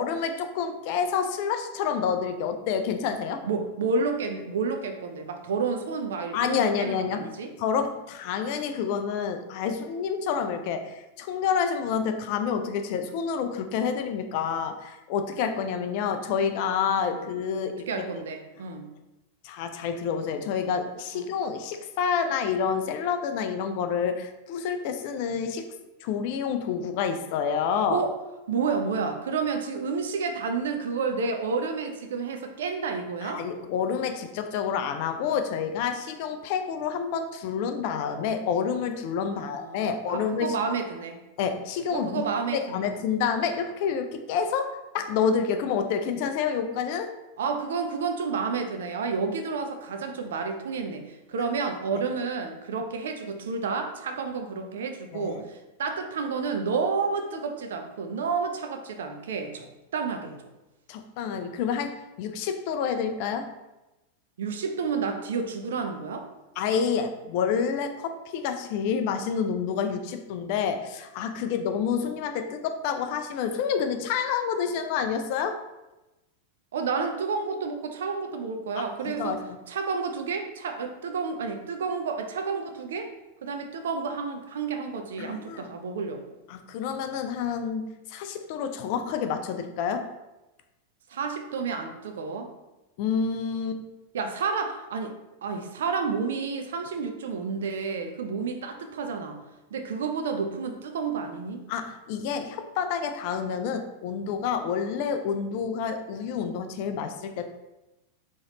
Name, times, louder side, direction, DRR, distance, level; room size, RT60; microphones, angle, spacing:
voice 1, 0.0-3.4 6.3-7.3 7.6-17.9 19.4-25.7 26.0-28.0 33.2-40.6 41.4-42.2 42.5-47.1 55.1-55.4 60.9-63.5 66.6-75.6 78.8-79.4 85.2-85.7 86.5-90.1 93.0-93.8 101.7-107.5, left 6 dB, 45° left, 7 dB, 0.3 m, -28 dB
voice 2, 3.4-7.5 17.6-18.9 27.9-28.1 28.5-33.4 39.3-41.2 41.9-42.8 47.4-59.7 59.9-60.4 64.4-66.3 76.7-79.4 79.7-83.1 83.4-86.2 91.1-92.5 94.1-95.1 95.4-99.4 99.7-101.6, right 5 dB, 60° right, 5 dB, 0.4 m, -30 dB
3.9 x 3.0 x 2.8 m, 1.0 s
figure-of-eight pair, 90°, 0 cm